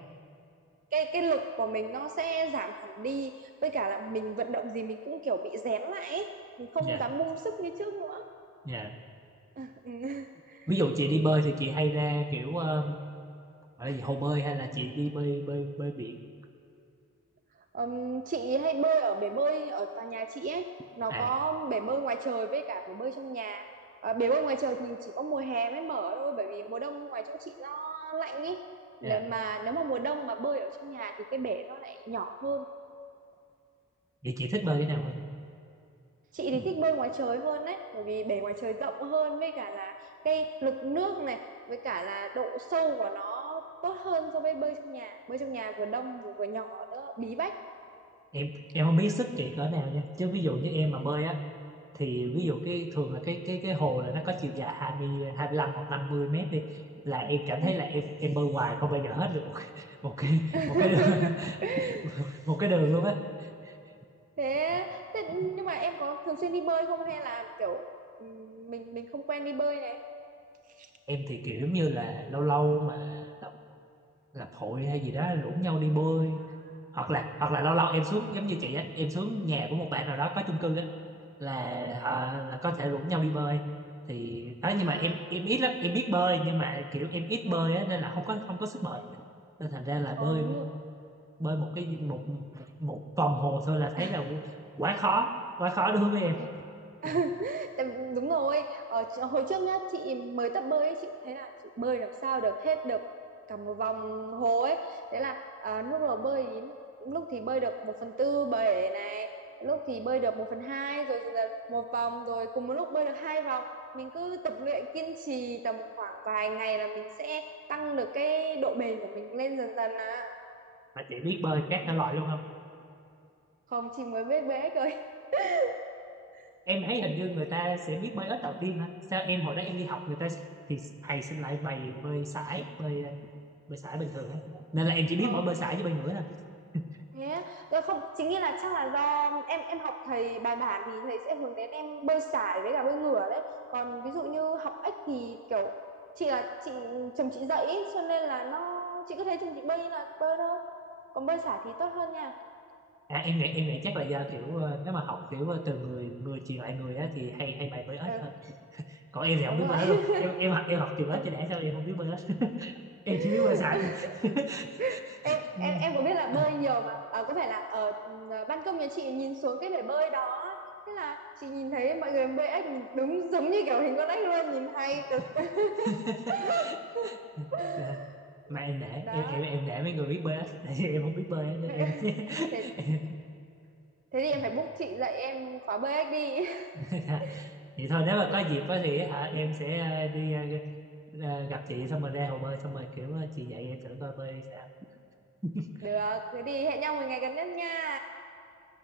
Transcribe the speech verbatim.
cái cái lực của mình nó sẽ giảm hẳn đi, với cả là mình vận động gì mình cũng kiểu bị rén lại ấy. Mình không dạ. dám bung sức như trước nữa. Dạ. Ví dụ chị đi bơi thì chị hay ra kiểu uh, gọi là gì, hồ bơi hay là chị đi bơi bơi bơi biển? Um, chị hay bơi ở bể bơi ở tòa nhà chị ấy, nó à. có bể bơi ngoài trời với cả bể bơi trong nhà. À, bể bơi ngoài trời thì chỉ có mùa hè mới mở thôi, bởi vì mùa đông ngoài chỗ chị nó lạnh ấy. Yeah. Mà nếu mà mùa đông mà bơi ở trong nhà thì cái bể nó lại nhỏ hơn. Vậy chị thích bơi cái nào hơn? Chị thì thích bơi ngoài trời hơn đấy, bởi vì bể ngoài trời rộng hơn, với cả là cái lực nước này, với cả là độ sâu của nó tốt hơn so với bơi trong nhà. Bơi trong nhà vừa đông vừa, vừa nhỏ nữa, bí bách. Em em không biết sức chị cỡ nào nha, chứ ví dụ như em mà bơi á thì ví dụ cái thường là cái cái cái hồ là nó có chiều dài hai mươi, hai mươi lăm hoặc năm mươi mét đi, là em cảm thấy là em em bơi hoài không bao giờ hết được một cái một cái đường một cái đường luôn á. Thế, thế nhưng mà em có thường xuyên đi bơi không, hay là kiểu mình mình không quen đi bơi này? Em thì kiểu giống như là lâu lâu mà tập lập hội hay gì đó rủ nhau đi bơi, hoặc là hoặc là lâu lâu em xuống giống như chị á, em xuống nhà của một bạn nào đó có chung cư á, là à, là có thể rủ nhau đi bơi thì đó. Nhưng mà em em ít lắm, em biết bơi nhưng mà kiểu em ít bơi á, nên là không có không có sức bơi, nên thành ra là bơi bơi một cái một một vòng hồ thôi là thấy là quá khó quá khó đối với em. Đúng rồi, ở hồi trước nhá, chị mới tập bơi ấy, chị thấy là chị bơi làm sao được hết được cả một vòng hồ ấy. Thế là à, lúc đầu bơi lúc thì bơi được một phần tư bể này, lúc thì bơi được một phần hai, rồi một vòng, rồi cùng một lúc bơi được hai vòng. Mình cứ tập luyện kiên trì tầm khoảng vài ngày là mình sẽ tăng được cái độ bền của mình lên dần dần à. Mà chị biết bơi các thể loại luôn không? Không, chị mới biết bơi ếch thôi. Em thấy hình như người ta sẽ biết bơi ếch đầu tiên hả? Sao em hồi đó em đi học người ta thì thầy xin lại bày bơi sải, bơi bơi sải bình thường á, nên là em chỉ biết mỗi bơi sải với bơi ngửa thôi. Thế tôi không, chính nghĩ là chắc là do em em học thầy bài bản thì thầy sẽ hướng đến em bơi sải với cả bơi ngửa đấy. Còn ví dụ như học ếch thì kiểu chị là chị chồng chị dạy ấy, cho nên là nó chị cứ thấy chồng chị bơi như là bơi thôi. Còn bơi sải thì tốt hơn nha. À em nghĩ em nghĩ chắc là do kiểu nếu mà học kiểu từ người người truyền lại người á thì hay hay bài bơi ếch hơn. Ừ. Còn em thì không biết bơi luôn. Em em học em học trường ếch cho đã sao em không biết bơi ếch. Em chỉ biết bơi sải. em em em có biết là bơi nhiều mà à, có phải là ở ban công nhà chị nhìn xuống cái bể bơi đó, thế là chị nhìn thấy mọi người bơi ếch đúng giống như kiểu hình con ếch luôn, nhìn hay cực. Mà em nể em em em nể mấy người biết bơi ếch, tại vì em không biết bơi nên em. thế, thế thì em phải book chị dạy em khóa bơi ếch đi. Thì thôi nếu mà có dịp có thì hả em sẽ đi uh, gặp chị xong rồi ra hồ bơi, xong rồi kiểu chị dạy em thử coi bơi sao. Được, thế thì hẹn nhau một ngày gần nhất nha.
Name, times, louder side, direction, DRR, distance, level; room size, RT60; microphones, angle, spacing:
voice 1, 0.9-6.3 6.6-8.2 9.6-10.7 17.7-20.7 21.0-23.7 24.0-28.6 29.0-32.7 36.3-40.0 40.2-41.4 41.7-47.6 51.0-51.1 57.6-57.7 60.5-61.3 61.6-62.1 64.4-67.9 68.2-70.0 70.8-70.9 81.8-81.9 84.6-85.2 87.5-87.6 90.2-90.7 94.0-94.1 96.4-96.5 97.0-103.0 103.5-106.8 107.0-109.3 109.6-113.7 113.9-120.3 121.8-121.9 123.7-125.0 125.3-125.7 126.3-126.4 135.2-135.4 137.1-143.4 143.7-145.7 146.2-150.6 151.1-152.3 158.0-158.3 159.5-160.3 161.1-161.2 163.1-164.2 164.8-170.6 170.9-175.9 176.3-176.7 176.9-177.2 177.5-178.1 178.5-178.6 179.0-179.4 181.7-182.0 182.5-182.6 184.1-186.7 187.2-187.4 188.3-188.4 195.8-198.0, right 4 dB, 40° right, 8 dB, 0.4 m, -31 dB
voice 2, 10.7-13.0 13.8-16.2 21.1-21.3 29.0-29.2 34.2-35.2 36.5-36.7 48.3-51.4 51.9-63.7 65.4-65.5 71.1-73.5 74.3-76.4 76.9-80.9 81.4-83.6 84.1-89.0 89.6-90.6 91.4-94.4 94.8-96.6 97.0-97.2 121.0-122.4 126.7-130.4 130.7-133.2 133.7-136.3 136.7-136.8 153.1-158.3 158.7-162.7 163.1-165.0 165.3-165.8 166.3-166.5 175.9-176.8 177.0-177.5 177.8-178.0 178.5-183.0 186.8-187.5 187.8-190.6 191.1-194.7 195.4-195.7, right 1 dB, 15° right, 6 dB, 0.8 m, -31 dB
19.5 x 10.5 x 6.4 m, 2.5 s
head